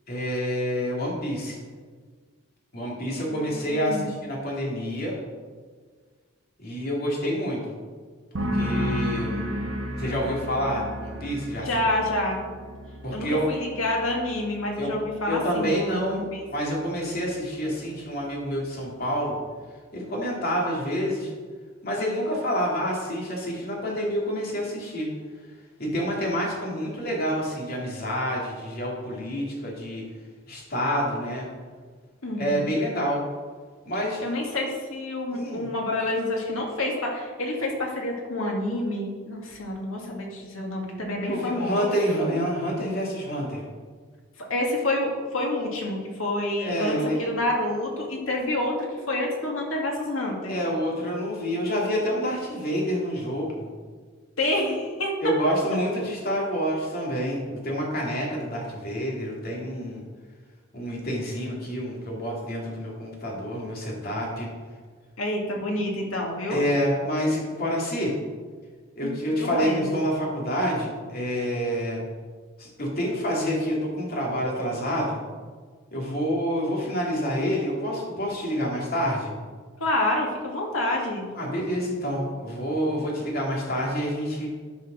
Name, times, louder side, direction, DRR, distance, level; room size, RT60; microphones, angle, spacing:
voice 1, 0.1-1.6 2.7-5.2 6.6-7.7 8.3-9.5 10.0-11.7 13.0-13.5 14.8-15.0 15.3-19.4 19.9-21.3 21.8-25.1 25.8-30.0 30.5-31.5 32.4-33.3 33.8-34.2 35.3-35.6 41.2-43.6 46.6-47.2 50.5-53.7 55.2-60.0 60.7-64.5 66.5-68.1 69.0-72.0 72.6-75.2 75.9-79.3 81.4-84.5, equal, 50° left, -3 dB, 2.9 m, -28 dB
voice 2, 3.3-4.1 11.6-12.4 13.1-16.4 32.2-32.7 34.2-41.9 42.2-42.4 44.4-50.6 54.4-55.1 65.2-66.6 69.0-69.9 79.8-81.3, left 1 dB, 85° left, 0 dB, 2.3 m, -28 dB
sound 1, 8.3-15.8 16.1-16.6, equal, 80° right, 1.2 m, -33 dB
11.0 x 5.6 x 6.4 m, 1.6 s
head